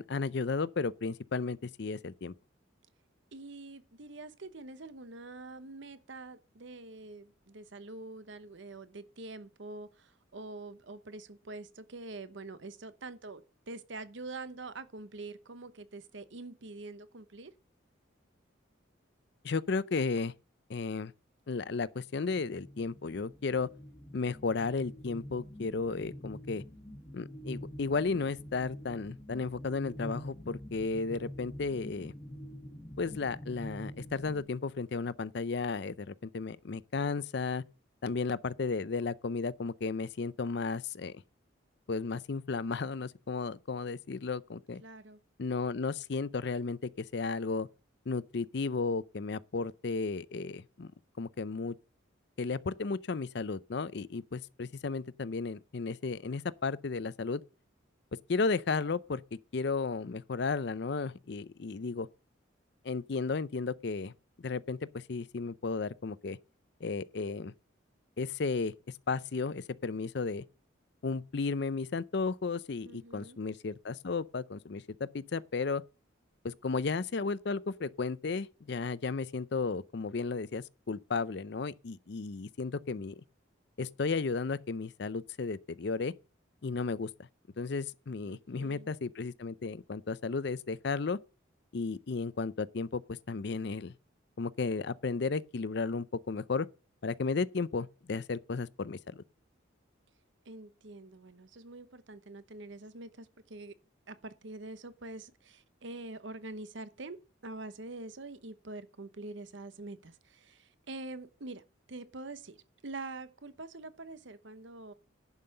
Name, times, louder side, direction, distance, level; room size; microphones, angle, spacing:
voice 1, 0.0-2.3 19.4-20.3 20.7-21.1 21.5-23.7 24.1-26.6 27.1-32.1 33.0-37.6 38.0-41.2 41.9-44.8 45.4-47.7 48.1-50.9 51.2-51.8 52.4-57.4 58.3-62.1 62.8-64.1 64.4-66.4 66.8-67.5 68.2-68.7 69.1-70.4 71.0-75.8 76.4-83.1 83.8-86.1 86.6-87.1 87.6-91.2 91.7-93.9 94.4-96.7 97.0-99.2, left 4 dB, 55° left, 0.5 m, -34 dB
voice 2, 3.3-17.5 44.8-45.2 72.9-73.4 88.2-88.9 100.4-103.8 104.1-111.6 111.9-114.9, right 2 dB, 65° right, 0.9 m, -45 dB
sound 1, 22.3-34.4, equal, 20° left, 1.1 m, -46 dB
11.0 x 5.7 x 6.6 m
head